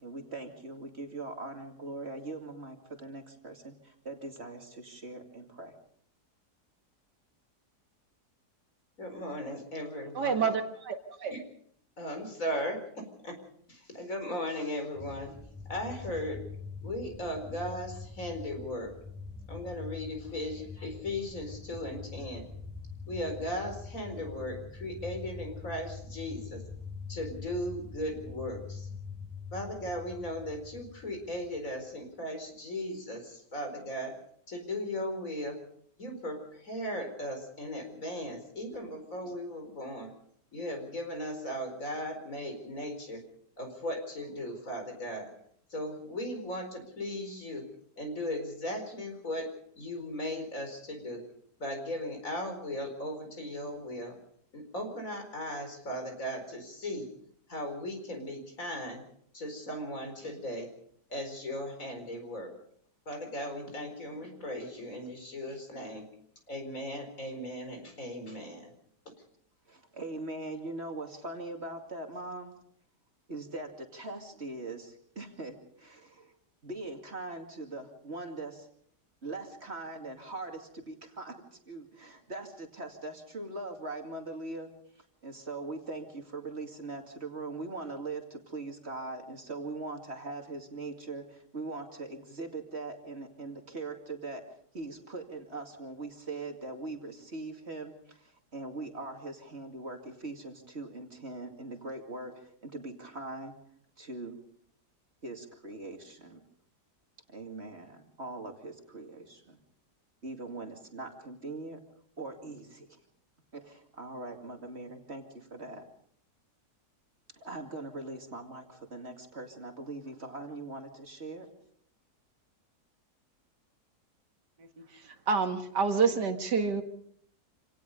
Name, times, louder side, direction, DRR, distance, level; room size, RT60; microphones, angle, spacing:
voice 1, 0.0-5.7 69.7-72.6 73.3-76.3 76.6-78.7 79.2-84.7 85.2-94.5 94.7-103.5 104.0-104.4 105.2-106.4 107.3-109.6 110.2-111.8 112.2-113.0 113.5-115.9 117.4-121.5, right 2 dB, 40° right, 3 dB, 2.7 m, -41 dB
voice 2, 9.0-10.4 11.3-11.4 12.0-13.4 13.7-15.3 15.7-16.4 16.8-18.9 19.5-22.5 23.1-26.6 27.1-28.9 29.5-34.1 34.5-35.6 36.0-40.1 40.5-43.2 43.6-45.3 45.7-47.6 48.0-49.5 49.8-51.2 51.6-54.2 54.5-57.1 57.5-59.0 59.3-60.7 61.1-62.5 63.1-66.0 66.5-68.7, left 1 dB, 50° left, 5 dB, 4.8 m, -37 dB
voice 3, 10.2-11.3 124.6-124.7 124.9-126.8, right 5 dB, 80° right, 6 dB, 2.3 m, -28 dB
sound 1, 15.0-31.8, left 4 dB, 5° left, 0.4 m, -44 dB
27.5 x 18.0 x 5.4 m, 0.64 s
omnidirectional pair, 1.8 m